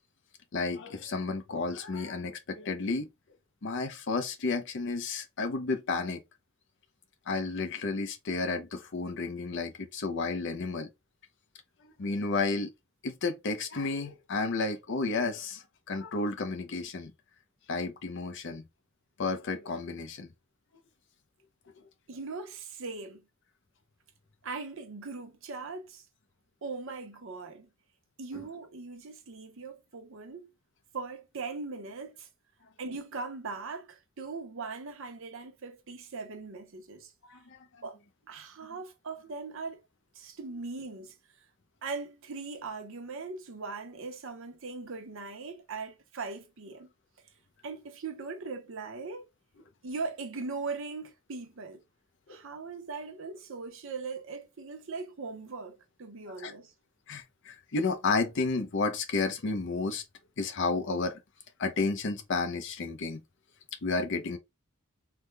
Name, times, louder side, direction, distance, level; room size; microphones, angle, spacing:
voice 1, 0.5-3.1 3.6-6.2 7.3-10.9 12.0-12.7 13.0-17.1 17.7-18.6 19.2-20.3 37.3-37.6 52.3-52.4 56.4-56.5 57.1-60.0 60.4-61.2 61.6-63.2 63.8-64.4, left 3 dB, 60° left, 0.6 m, -32 dB
voice 2, 22.1-23.2 24.4-26.0 26.6-27.7 28.2-30.5 30.9-32.3 32.8-37.1 37.8-38.0 38.3-39.8 40.1-41.1 41.8-46.9 47.6-49.3 49.8-51.8 52.3-56.7, right 4 dB, 65° right, 0.8 m, -40 dB
3.4 x 2.2 x 3.2 m
head